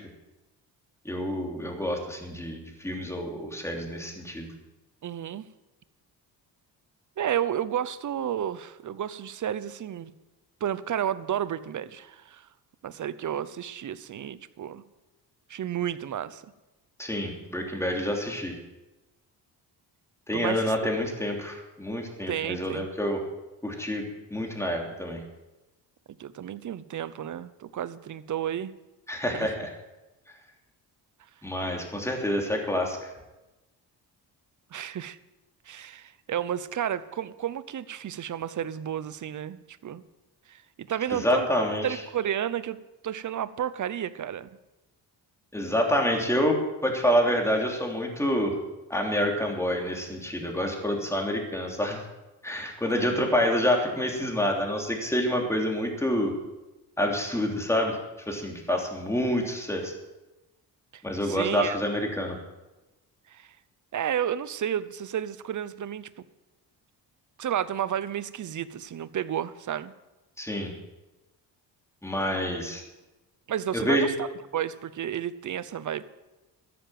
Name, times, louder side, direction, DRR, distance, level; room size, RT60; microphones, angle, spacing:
voice 1, 1.0-4.5 17.0-18.5 20.3-23.2 23.6-24.0 24.3-25.2 29.1-29.7 31.4-33.1 41.1-42.0 45.5-48.5 48.9-52.0 52.4-56.3 57.0-58.0 58.3-59.9 61.0-62.4 70.4-70.7 72.0-72.8 73.7-74.1, equal, 5° left, 1 dB, 3.2 m, -27 dB
voice 2, 5.0-5.4 7.2-10.1 10.6-12.5 12.8-14.8 15.5-16.4 20.3-20.7 22.3-22.9 26.2-28.7 29.3-29.5 34.7-35.2 35.7-40.0 40.5-44.5 60.9-61.8 63.3-63.5 63.9-66.1 67.4-69.9 73.5-74.3 74.5-76.0, right 10 dB, 45° right, 16 dB, 0.8 m, -32 dB
13.5 x 10.5 x 7.6 m, 1.0 s
cardioid pair, 105°, 41 cm